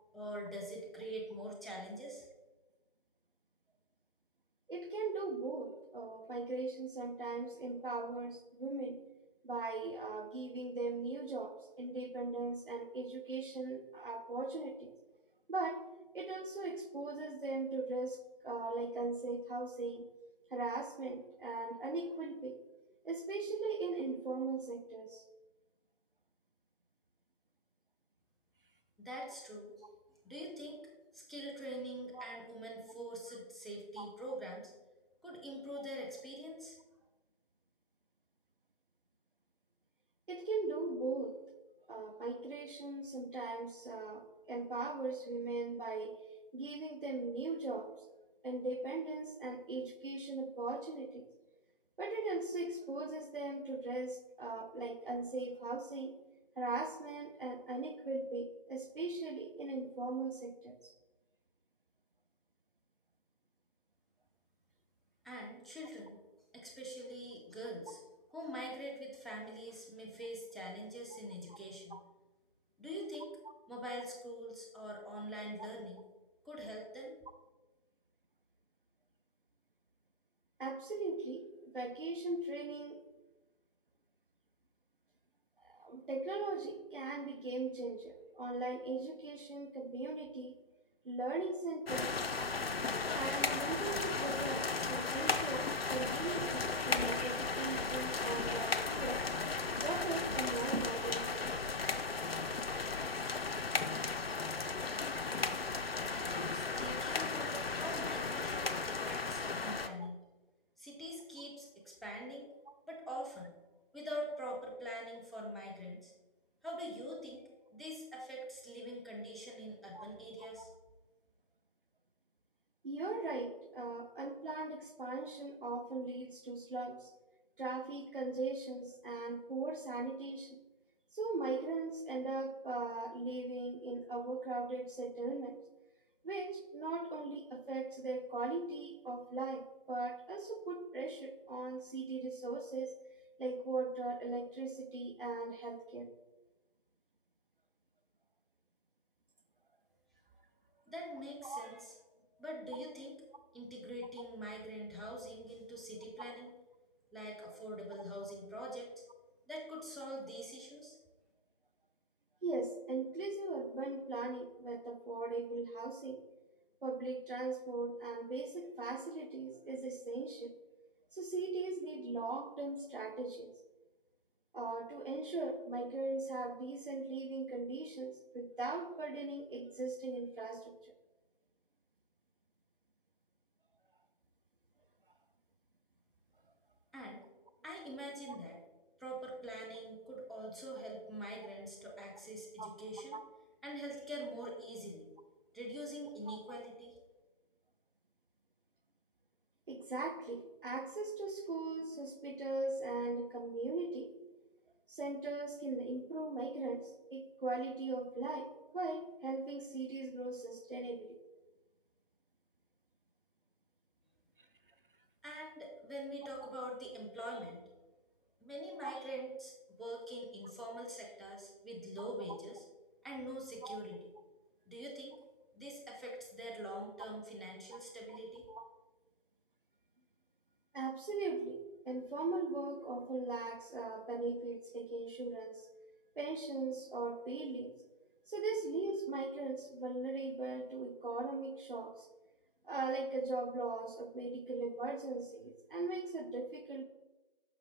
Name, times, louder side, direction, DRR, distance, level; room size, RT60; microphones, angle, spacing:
voice 1, 0.1-2.3 29.0-29.7 30.2-30.8 31.1-34.7 35.2-36.8 65.2-66.2 66.5-68.0 68.3-72.0 72.8-73.3 73.7-76.0 76.4-77.2 105.6-110.2 110.8-112.5 112.9-113.6 113.9-116.1 116.6-120.7 150.9-151.9 152.3-153.2 153.5-156.5 157.1-159.0 159.5-161.0 186.9-187.2 187.6-188.6 189.0-193.2 193.6-195.1 195.5-197.0 215.2-217.6 218.4-219.5 219.8-222.6 223.0-224.1 224.7-225.2 225.5-228.4, equal, ahead, -3 dB, 0.5 m, -45 dB
voice 2, 4.7-9.0 9.4-14.9 15.5-15.9 16.1-20.1 20.5-22.6 23.0-25.2 32.1-32.4 34.0-34.4 40.3-41.4 41.9-46.2 46.5-47.9 48.4-51.3 52.0-56.2 56.6-60.9 71.1-71.2 71.5-71.6 71.9-72.0 80.6-81.5 81.7-83.0 85.6-90.6 91.0-92.3 93.1-99.3 99.8-101.6 119.9-120.1 122.8-127.1 127.6-130.6 131.1-135.6 136.2-142.9 143.4-146.1 151.4-151.6 162.4-166.3 166.8-170.5 171.1-173.5 174.5-180.9 192.6-192.7 193.1-193.2 196.3-196.6 199.7-204.2 204.9-211.2 218.8-218.9 222.0-222.1 223.6-223.8 228.5-228.6 230.7-235.7 236.2-237.8 238.3-242.1 242.6-246.8, right 3 dB, 65° right, 9 dB, 0.7 m, -39 dB
sound 1, 91.9-109.9, left 4 dB, 85° left, 0.6 m, -36 dB
6.0 x 5.8 x 3.2 m, 1.1 s
figure-of-eight pair, 170°, 29 cm